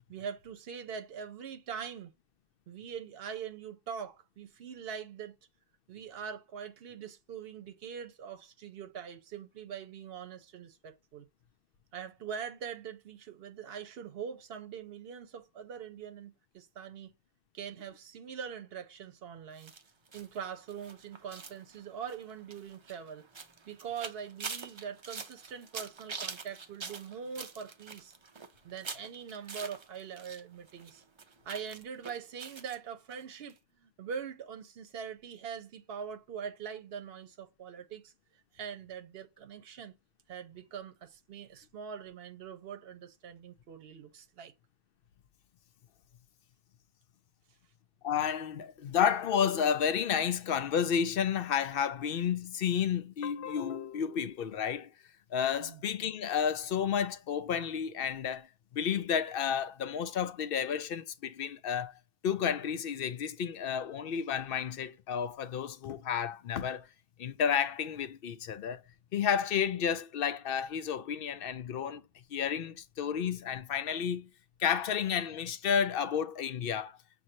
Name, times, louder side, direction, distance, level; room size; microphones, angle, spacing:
voice 1, 0.1-2.1 2.7-5.4 5.9-11.3 11.9-17.1 17.5-19.7 20.1-23.2 23.6-28.1 28.6-31.0 31.4-38.1 38.5-39.9 40.3-44.5 55.6-55.8, right 7 dB, 75° right, 0.9 m, -43 dB
sound 1, 19.6-30.4 30.7-32.8 33.1-33.2 33.5-33.6, right 5 dB, 35° right, 0.5 m, -45 dB
voice 2, 48.0-54.9 55.3-58.5 58.7-62.0 62.2-66.9 67.2-68.8 69.1-72.0 72.3-74.3 74.6-77.0, left 8 dB, 70° left, 0.7 m, -31 dB
6.2 x 2.6 x 2.7 m
omnidirectional pair, 1.0 m